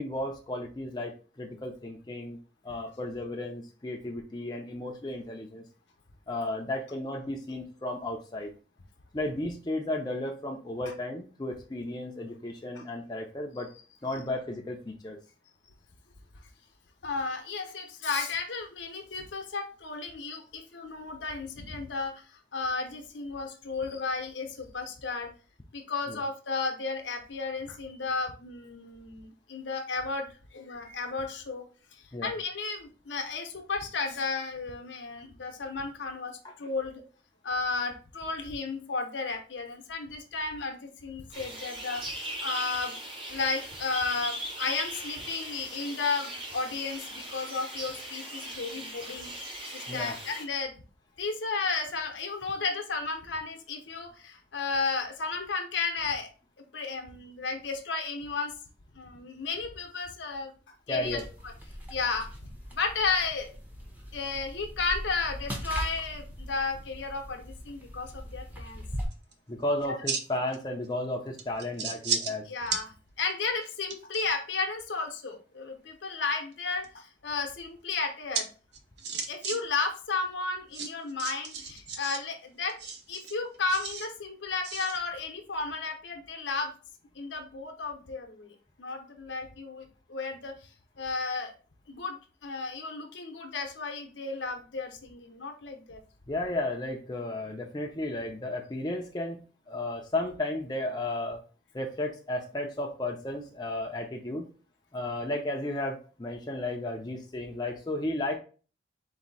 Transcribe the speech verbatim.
involves qualities like critical thinking, uh, perseverance, creativity, and emotional intelligence uh, that cannot be seen from outside. Like these traits are developed from over time through experience, education, and character, but not by physical features. Uh, yes, it's right. And uh, many people are trolling you if you know the incident. The uh, Arjit Singh was trolled by a superstar because Hmm. of the their appearance in the um, in the award uh, award show. And Yeah. many uh, a superstar, the uh, man, the Salman Khan was trolled. Uh, trolled him for their appearance, and this time Arjit Singh said that the uh, like uh, I am sleeping in the audience because of your speech is very boring this time. Yeah. And uh, this uh, Sal- you know that the Salman Khan is, if you uh, Salman Khan can uh, pre- um, like destroy anyone's um, many people's uh, careers. Career. Yeah, but uh, uh, he can't uh, destroy the career of Arjit Singh because of their fans. Because of his fans and because of his talent that he has. Yeah, and their simply appearance also. Uh, People like their uh, simply attire. If you love someone in your mind, uh, le- that if you come in the simple appear or any formal appear, they love in the both of their way. Not the, like you wi- wear the uh, good, uh, you're looking good. That's why they love their singing. Not like that. Yeah, yeah, like uh, definitely, like the appearance can uh, sometimes they uh, reflects aspects of person's uh, attitude. Uh, like as you have mentioned, like Arjit Singh, like so he likes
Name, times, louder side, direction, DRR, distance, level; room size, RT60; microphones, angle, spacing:
voice 1, 0.0-2.4 2.6-5.6 6.3-8.5 9.1-13.7 14.0-15.2 26.1-26.2 32.1-32.3 36.4-36.5 49.9-50.2 60.9-61.2 69.5-72.5 96.3-101.4 101.7-104.5 104.9-108.4, left 1 dB, 20° left, 1 dB, 0.5 m, -34 dB
voice 2, 17.0-25.3 25.7-31.6 31.9-37.0 37.4-43.0 43.3-49.3 49.7-50.8 51.2-56.3 56.7-58.5 58.9-60.5 60.9-61.5 61.9-62.3 62.7-63.6 64.1-68.8 69.8-69.9 72.5-78.5 79.3-86.7 87.1-91.5 91.9-96.0, left 4 dB, 75° left, 5 dB, 0.8 m, -33 dB
sound 1, 41.3-50.4, right 1 dB, 25° right, 1.0 m, -39 dB
sound 2, 61.0-69.1, equal, 10° right, 0.7 m, -40 dB
sound 3, 69.1-69.3 69.8-70.6 70.8-70.9 71.4-72.4 72.7-72.8 73.3-74.2 76.3-76.9 78.3-78.4 78.7-79.6 79.8-79.9 80.7-82.2 82.7-84.1 84.6-85.0, right 5 dB, 60° right, 0.6 m, -33 dB
4.1 x 2.7 x 3.9 m, 0.37 s
head